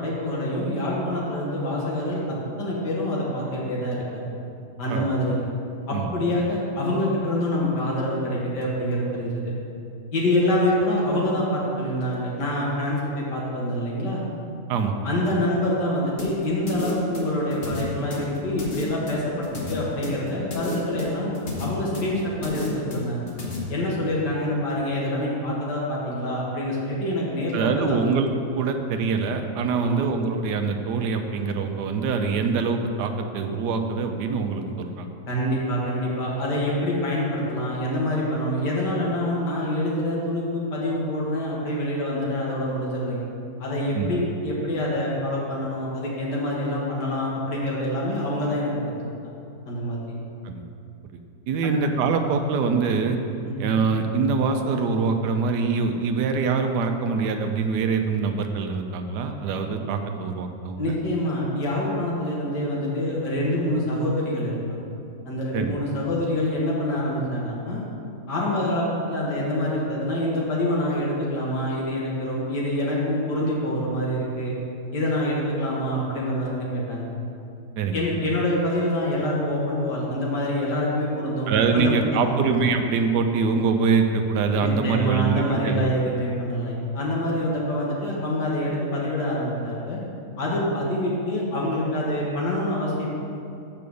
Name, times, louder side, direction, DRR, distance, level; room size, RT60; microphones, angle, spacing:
voice 1, 0.0-4.2 4.8-5.4 5.9-9.5 10.1-14.2 15.0-21.3 21.6-23.2 23.7-28.1 29.7-30.1 35.3-43.2 43.6-48.7 49.7-50.2 51.6-51.7 53.4-53.7 60.8-64.8 65.3-67.8 68.3-74.5 74.9-77.1 77.9-81.9 82.3-82.4 84.6-90.0 90.4-93.1, left 1 dB, 85° left, -5 dB, 2.1 m, -26 dB
voice 2, 14.7-15.0 27.5-35.1 43.9-44.1 50.4-50.7 51.1-51.2 51.5-53.2 53.6-61.0 65.5-65.7 77.8-78.0 81.5-85.8, right 5 dB, 85° right, 5 dB, 1.3 m, -24 dB
sound 1, 16.2-23.6, left 3 dB, 40° left, 1.3 m, -32 dB
6.9 x 5.7 x 6.3 m, 2.5 s
omnidirectional pair, 1.8 m